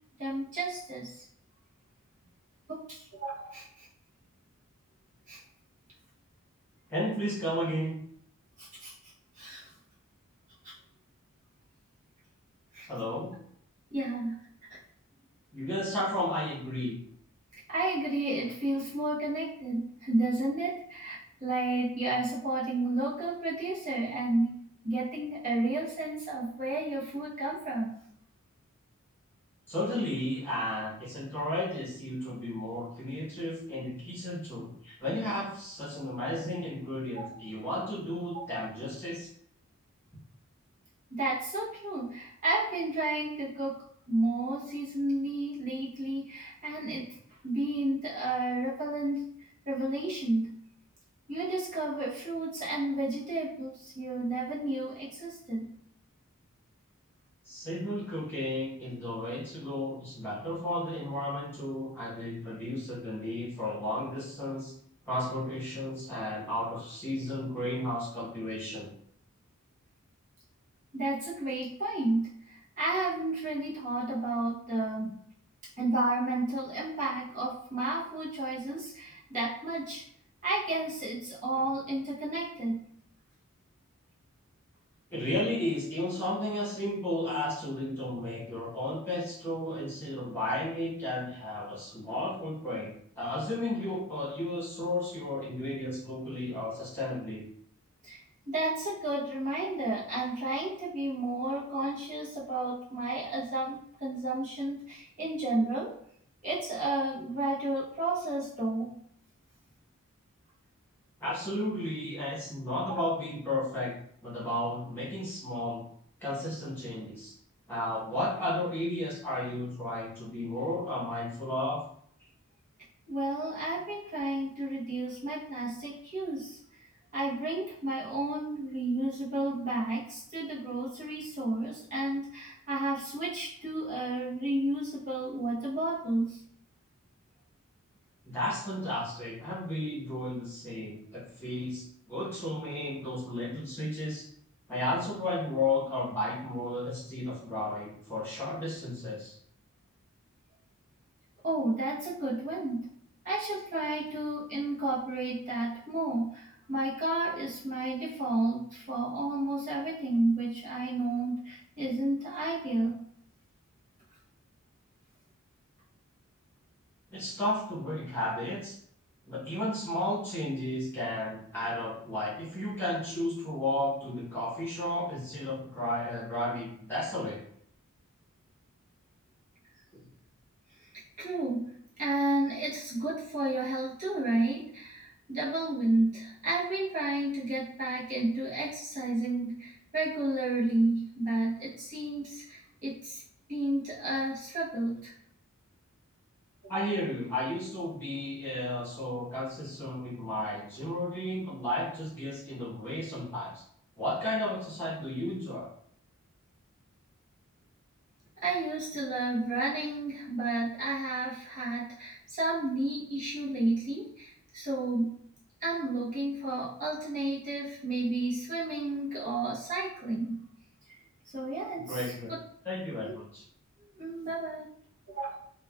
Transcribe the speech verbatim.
them justice. Oops. Can you please come again? Hello? Yeah, You can start from I agree. I agree. It feels more connected, doesn't it? Like you are supporting local producer and getting a real sense of where your food come from. Totally, and it encourages you to be more creative in the kitchen too. When you have such an amazing ingredient, you want to do them justice. That's so true. I've been trying to cook more seasonally lately, and it's been a revelant revelation. You discover fruits and vegetables you never knew existed. Simple cooking is the way to go. It's better for the environment too, and it reduces the need for long distance transportations and out of season greenhouse cultivation. That's a great point. I haven't really thought about the environmental impact of my food choices that much. I guess it's all interconnected. It really is. Even something as simple as choosing to make your own pesto instead of buying it can have a small footprint. Uh, assuming you uh, you source your ingredients locally or sustainably. That's a good reminder. I'm trying to be more conscious about my assum- consumption in general. It's a gradual process though. Absolutely, and it's not about being perfect, but about making small, consistent changes. Uh, what other areas are you trying to be more uh, mindful of? Well, I've been trying to reduce my plastic use. I bring my own reusable bags to the grocery stores and I have switched to uh, reusable water bottles. That's fantastic. I've been doing the same. It feels good to make those little switches. I also try to walk or bike more instead of driving for short distances. Oh, that's a good one. I shall try to incorporate that more. My car is my default for almost everything, which I know isn't ideal. It's tough to break habits, but even small changes can add up. Like if you can choose to walk to the coffee shop instead of dri- uh, driving, that's a win. True, and it's good for your health too, right? Double wind. I've been trying to get back into exercising regularly, but it seems it's been a struggle. I hear you. I used to be uh, so consistent with my gym routine, but life just gets in the way sometimes. What kind of exercise do you enjoy? I used to love running, but I have had some knee issue lately, so I'm looking for alternative, maybe swimming or cycling. So yeah, Great, it's great. good. Thank you very much. Bye bye.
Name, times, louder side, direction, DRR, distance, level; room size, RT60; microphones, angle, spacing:
voice 1, 0.2-1.2 2.7-3.9 5.3-5.4 8.6-9.7 10.6-10.7 12.7-12.9 13.9-14.4 14.7-14.8 17.7-27.9 37.2-37.4 38.3-38.5 41.1-43.8 44.1-47.2 47.4-49.3 49.7-50.5 51.3-55.7 70.9-75.1 75.8-80.0 80.4-82.8 98.0-105.9 106.4-108.9 112.9-113.0 123.1-126.6 127.1-136.4 151.4-152.9 153.2-163.0 181.2-193.2 193.5-195.1 196.6-196.9 208.4-215.2 215.6-220.4 221.3-222.4 223.0-223.1 224.0-224.7 225.1-225.3, right 2 dB, 35° right, -8 dB, 0.8 m, -32 dB
voice 2, 6.9-8.0 12.9-13.4 15.5-17.0 29.7-39.3 57.4-64.7 65.1-68.9 85.1-97.4 111.2-115.8 116.2-117.3 117.7-121.8 138.2-144.2 144.7-149.4 167.1-168.8 169.3-177.4 179.9-180.1 196.7-203.6 204.0-205.7 221.8-222.3 222.6-223.4, left 1 dB, 10° left, -8 dB, 0.9 m, -33 dB
3.1 x 2.2 x 2.3 m, 0.64 s
head